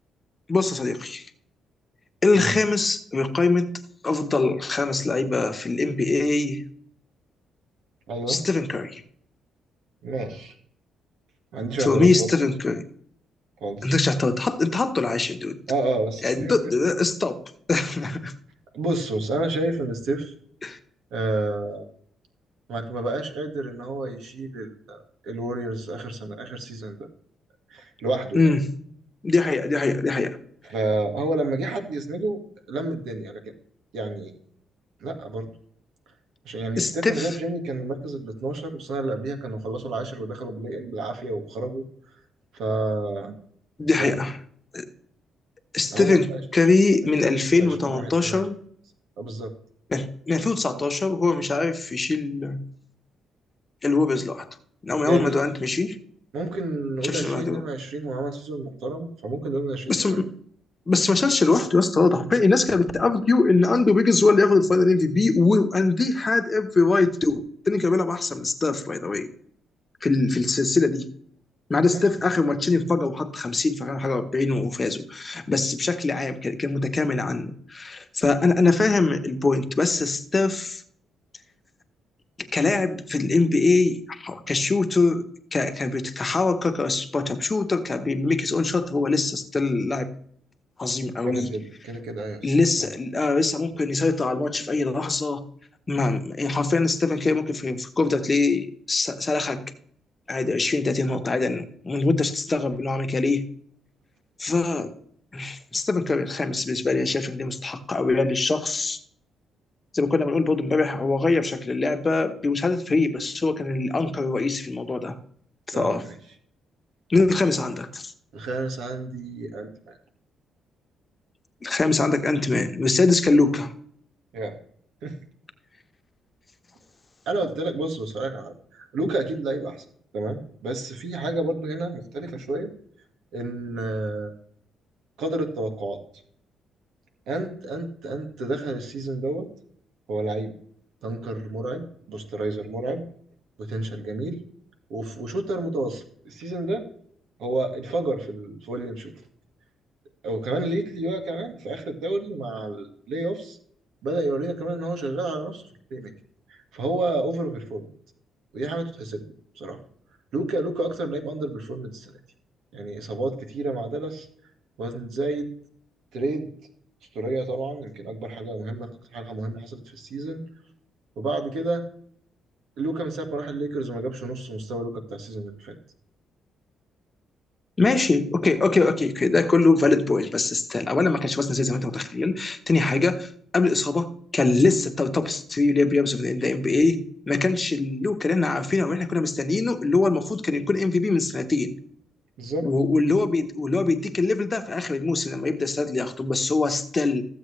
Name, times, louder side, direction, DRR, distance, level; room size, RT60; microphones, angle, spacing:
voice 1, 0.5-1.2 2.2-3.7 4.0-6.6 8.3-9.0 11.8-12.8 13.8-15.6 16.2-17.4 17.7-18.3 20.6-20.8 28.3-28.6 29.2-30.4 36.8-37.3 43.8-44.4 44.7-44.8 45.7-48.6 49.9-52.6 53.8-54.5 54.8-56.0 57.0-57.6 59.9-60.3 60.9-69.3 70.0-71.1 71.7-80.8 82.5-85.2 85.5-90.1 90.8-91.5 92.4-95.4 95.9-99.7 100.3-103.5 104.4-104.9 105.3-109.0 109.9-115.2 115.7-116.0 117.1-118.1 121.6-123.7 177.8-191.7 192.6-197.2, left 3 dB, 30° left, 7 dB, 1.1 m, -23 dB
voice 2, 8.1-8.4 10.0-10.6 11.5-12.3 13.6-13.9 15.7-16.6 18.7-20.3 21.1-21.8 22.7-27.1 27.7-28.5 30.6-32.4 32.7-33.4 33.9-34.3 35.0-35.5 36.5-41.8 42.5-43.3 44.0-44.2 45.9-46.4 47.3-48.4 49.2-49.5 55.0-55.4 56.3-60.2 71.9-72.0 91.2-92.5 92.8-92.9 115.7-116.1 118.3-120.0 124.3-124.6 125.0-125.2 127.3-129.8 130.1-132.7 133.3-134.3 135.2-136.0 137.3-139.5 140.1-140.5 141.0-143.1 143.6-144.4 144.9-146.8 147.4-149.1 150.2-153.6 154.0-156.1 156.5-157.9 158.5-159.3 159.6-159.8 160.3-162.1 162.7-164.3 164.8-165.5 166.1-166.5 167.1-170.4 171.2-171.8 172.8-175.7 192.4-192.7, right 2 dB, 80° right, 5 dB, 1.8 m, -30 dB
14.5 x 7.8 x 3.3 m, 0.62 s
cardioid pair, 90°, 0 cm